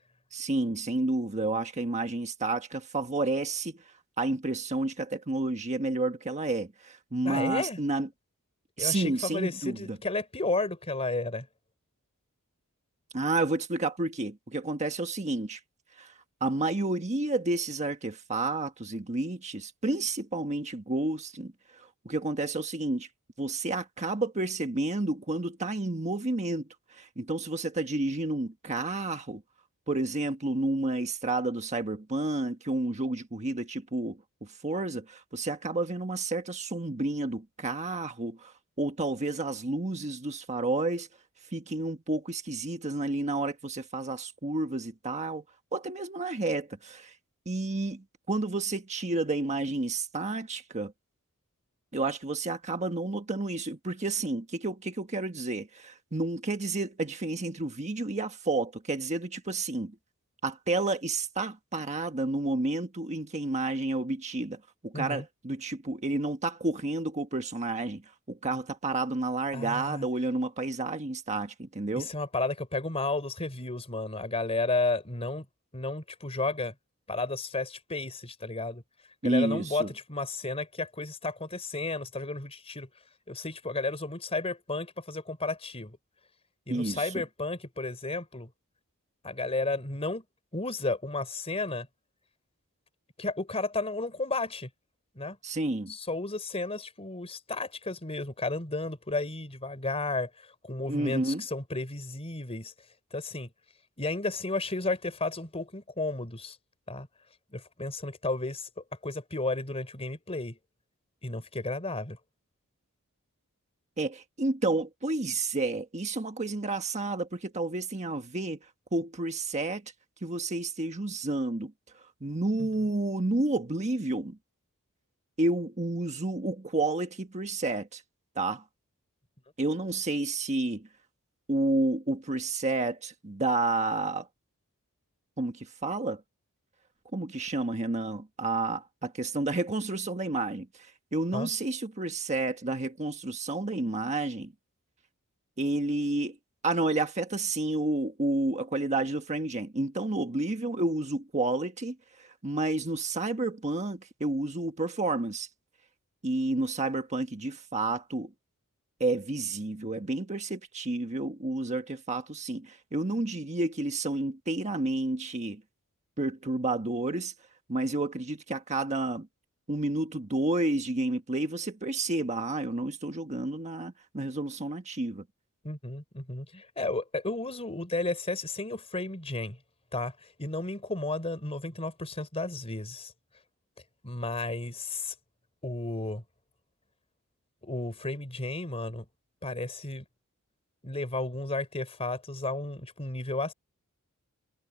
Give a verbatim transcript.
Sim, sem dúvida. Eu acho que a imagem estática favorece a impressão de que a tecnologia é melhor do que ela é. Ah, Mas é? na Eu achei sim, que sem favorecia de dúvida. que ela é pior do que ela era. Ah, eu vou te explicar por quê. O que acontece é o seguinte: a maioria desses artefatos e glitches, principalmente ghosting, o que acontece é o seguinte: você acaba percebendo quando está em movimento. Então, se você está dirigindo um carro, por exemplo, numa estrada do Cyberpunk, ou um jogo de corrida tipo o Forza, você acaba vendo uma certa sombrinha do carro, ou talvez as luzes dos faróis fiquem um pouco esquisitas ali na hora que você faz as curvas e tal, ou até mesmo na reta. E quando você tira da imagem estática, eu acho que você acaba não notando isso. Porque assim, o que que eu, que que eu quero dizer? Não quer dizer a diferença entre o vídeo e a foto. Quer dizer do tipo assim, a tela está parada no momento em que a imagem é obtida. O Uhum. cara do tipo, ele não tá correndo com o personagem. O carro tá parado na largada, Ah, olhando uma paisagem estática, entendeu? isso é uma parada que eu pego mal dos reviews, mano. A galera não, não tipo, joga paradas fast-paced, tá ligado? A galera não bota, Isso. tipo, uma cena que a coisa está acontecendo, você tá jogando jogo de tiro. Eu sei, tipo, a galera usou muito Cyberpunk pra fazer o comparativo. E no Isso. Cyberpunk, por exemplo, a galera não usa uma cena que o cara tá num combate, né? Sim. Só usa cenas, tipo, estáticas mesmo, o cara andando por aí devagar, com movimentos que Uhum. são previsíveis. Então, assim, e ainda assim eu achei os artefatos um pouco incômodos, tá? Eu fico pensando que talvez a coisa piore durante o gameplay e não fique agradável. É, então, pois é, isso é uma coisa engraçada, porque talvez tenha a ver com o preset que você esteja usando. Uhum. No, no Oblivion, eu uso o Quality Preset, tá? Eu não sei se o, o preset da. Como que fala? Como que chama, Renan? A, a questão da reconstrução da imagem. Eu não Hã? sei se o preset da reconstrução da imagem ele. Ah, não, ele afeta sim o, o, a qualidade do frame gen. Então, no Oblivion eu uso o Quality, mas no Cyberpunk eu uso o Performance. E no Cyberpunk, de fato, é visível, é bem perceptível os artefatos, sim. Eu não diria que eles são inteiramente perturbadores, mas eu acredito que a cada um minuto, dois de gameplay, você perceba, ah, eu não estou jogando na, na resolução nativa. Uhum, uhum. É, eu, eu uso o D L S S sem o frame gen, tá? E não me incomoda noventa e nove por cento das vezes. Mas o, o frame gen, mano, parece levar alguns artefatos a um, tipo, um nível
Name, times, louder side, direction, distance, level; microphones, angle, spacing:
voice 1, 0.3-3.8 4.2-8.1 8.8-10.0 13.1-15.6 16.0-16.1 16.4-23.1 23.4-29.4 29.9-41.1 41.5-45.4 45.7-47.2 47.4-50.9 51.9-59.9 60.4-68.0 68.3-72.1 79.2-79.9 86.7-87.1 95.4-95.9 100.9-101.4 114.0-118.6 118.9-119.8 120.2-124.4 125.4-128.0 128.3-128.6 129.6-130.9 131.5-134.3 135.4-136.2 137.1-144.5 145.6-146.3 146.6-155.5 156.2-158.3 159.0-165.6 166.2-167.3 167.7-169.3 169.7-175.2, right 2 dB, 30° right, 1.4 m, -30 dB
voice 2, 7.2-7.8 8.8-11.5 64.9-65.2 69.5-70.0 72.0-75.5 75.7-76.7 77.1-78.8 79.2-82.9 83.3-86.0 86.7-88.5 89.2-90.2 90.5-91.9 93.2-94.7 95.1-95.4 95.9-100.3 100.6-102.7 103.1-103.5 104.0-106.6 106.9-107.1 107.5-110.6 111.2-112.2 122.6-122.7 141.3-141.5 175.6-179.6 179.9-183.1 184.0-185.1 185.6-186.2 187.6-189.1 189.4-190.0 190.8-193.5, left 2 dB, 25° left, 4.2 m, -33 dB
head